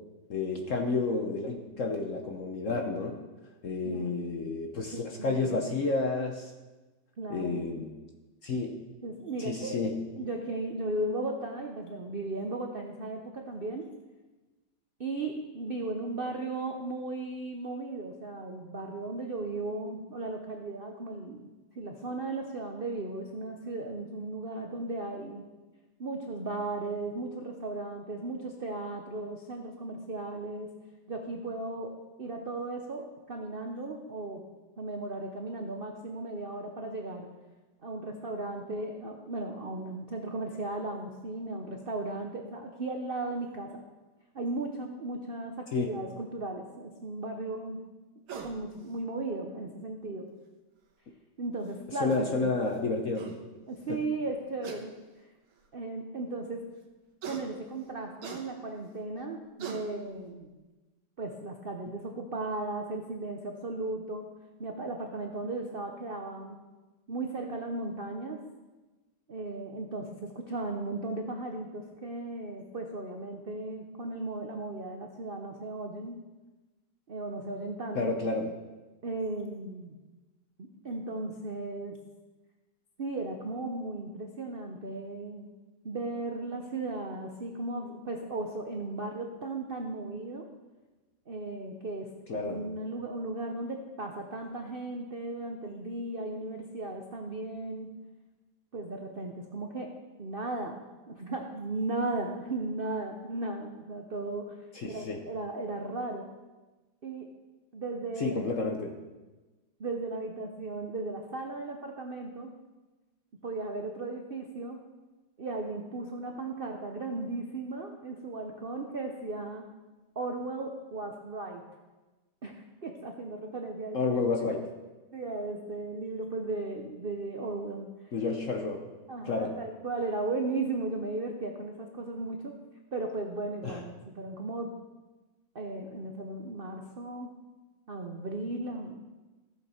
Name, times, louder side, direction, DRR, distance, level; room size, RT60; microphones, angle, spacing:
voice 1, 0.3-3.2 3.6-6.5 7.3-7.9 8.4-8.8 9.4-10.0 45.7-46.0 52.0-53.3 53.9-54.0 77.9-78.5 92.3-92.7 104.7-105.2 108.2-108.9 123.9-124.6 128.1-128.9 129.2-129.6 133.6-133.8, left 3 dB, 55° left, 3 dB, 0.9 m, -30 dB
voice 2, 3.8-4.4 4.9-5.7 7.2-7.7 9.0-9.8 10.2-13.9 15.0-21.5 21.7-25.4 26.0-30.7 31.1-34.4 34.8-37.3 37.8-43.8 44.3-47.8 48.4-50.3 51.4-52.5 53.7-54.9 55.7-56.6 57.3-60.5 61.2-64.3 64.6-66.6 67.1-68.4 69.3-76.2 77.1-78.1 79.0-80.0 80.6-82.0 83.0-85.5 85.8-90.5 91.3-97.9 98.7-99.9 100.2-104.6 104.8-106.3 107.0-107.3 107.7-108.5 109.8-112.5 113.4-114.8 115.4-119.6 120.2-121.6 122.4-124.3 125.1-127.9 129.1-132.6 132.9-134.7 135.5-137.3 137.9-139.0, right 2 dB, 60° right, 3 dB, 0.5 m, -36 dB
sound 1, 48.3-48.6 50.0-50.1 51.7-51.8 52.1-52.3 52.8-52.9 53.1-53.4 54.6-54.8 55.6-55.7 57.2-57.4 58.2-58.4 59.2-59.3 59.6-59.8, right 7 dB, 85° right, 2.1 m, -40 dB
15.0 x 7.4 x 4.4 m, 1.2 s
omnidirectional pair, 2.2 m